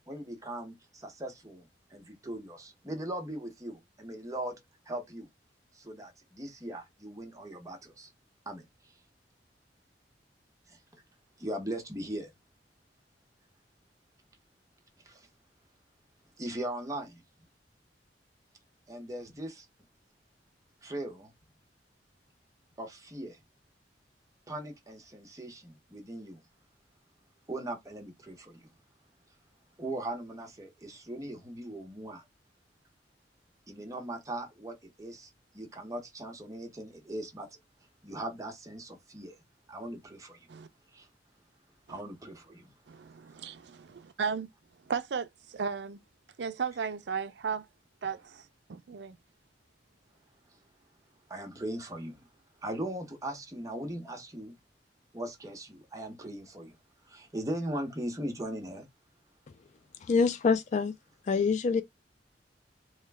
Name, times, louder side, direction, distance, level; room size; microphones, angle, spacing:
voice 1, 0.1-0.7 1.0-1.6 1.9-4.5 4.9-5.2 5.9-6.1 6.4-8.1 8.5-8.6 11.4-12.3 16.4-17.1 18.9-19.5 20.8-21.3 22.8-23.3 24.5-26.4 27.5-28.4 29.8-32.2 33.7-35.2 35.6-37.5 38.0-39.3 39.7-40.4 41.9-42.4 51.3-52.1 52.6-54.5 55.1-56.7 57.1-58.8, right 1 dB, 20° right, 1.0 m, -39 dB
voice 2, 42.9-44.5 44.9-46.0 46.4-47.7 48.0-48.4 48.7-49.2, right 6 dB, 75° right, 0.5 m, -35 dB
voice 3, 60.1-61.0 61.3-61.8, left 5 dB, 40° left, 0.3 m, -25 dB
3.1 x 2.2 x 3.4 m
head